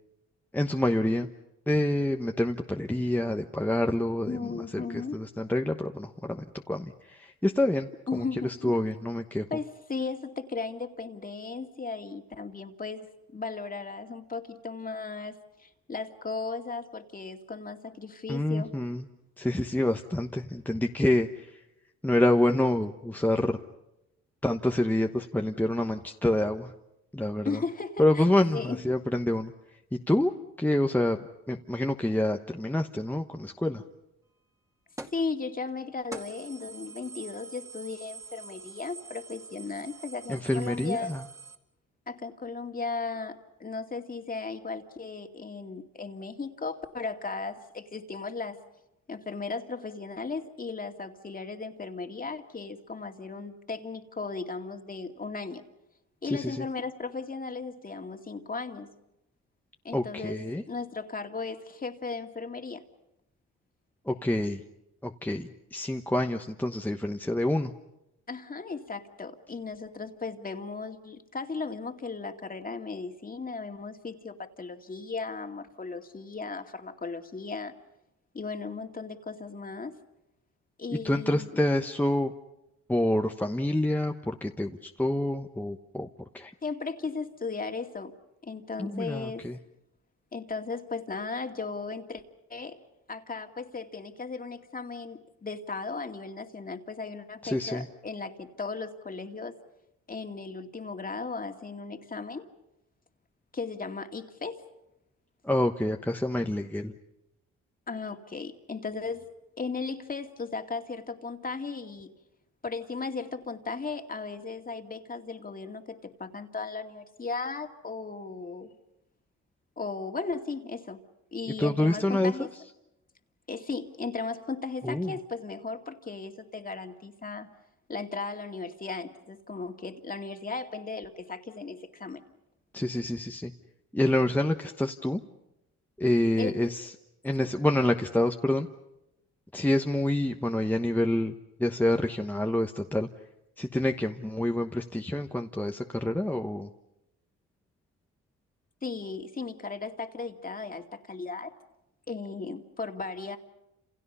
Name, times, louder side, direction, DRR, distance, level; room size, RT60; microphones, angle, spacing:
voice 1, 0.5-1.3 1.7-9.5 18.3-19.1 19.4-21.5 22.0-23.6 24.4-26.7 27.1-27.6 28.0-29.5 29.9-30.3 30.6-33.8 40.3-41.2 56.2-56.6 59.9-60.6 64.1-64.6 65.0-67.7 80.9-82.3 82.9-86.1 86.3-86.5 88.8-89.6 97.4-97.9 105.4-106.9 121.6-122.5 124.8-125.1 132.7-133.5 133.9-135.2 136.0-136.9 137.2-138.7 139.5-143.1 143.6-146.7, left 1 dB, 5° left, 3 dB, 1.1 m, -27 dB
voice 2, 4.3-5.2 8.1-8.7 9.5-13.1 13.3-18.7 27.4-28.8 35.1-41.1 42.1-48.6 49.1-55.6 56.2-58.9 59.8-60.4 60.7-62.8 68.3-77.7 78.3-80.0 80.8-81.6 86.6-88.1 88.4-89.5 90.3-92.2 92.5-92.8 93.1-99.5 100.1-102.4 103.5-104.6 107.9-109.2 109.6-112.1 112.6-118.7 119.8-121.0 121.3-122.5 123.5-127.5 127.9-132.2 136.4-136.7 148.8-151.5 152.1-153.4, left 4 dB, 30° left, 5 dB, 2.3 m, -36 dB
sound 1, 35.0-35.3 35.7-35.8 36.1-41.6, right 4 dB, 10° right, 2.4 m, -45 dB
30.0 x 28.5 x 5.6 m, 0.89 s
cardioid pair, 90°, 30 cm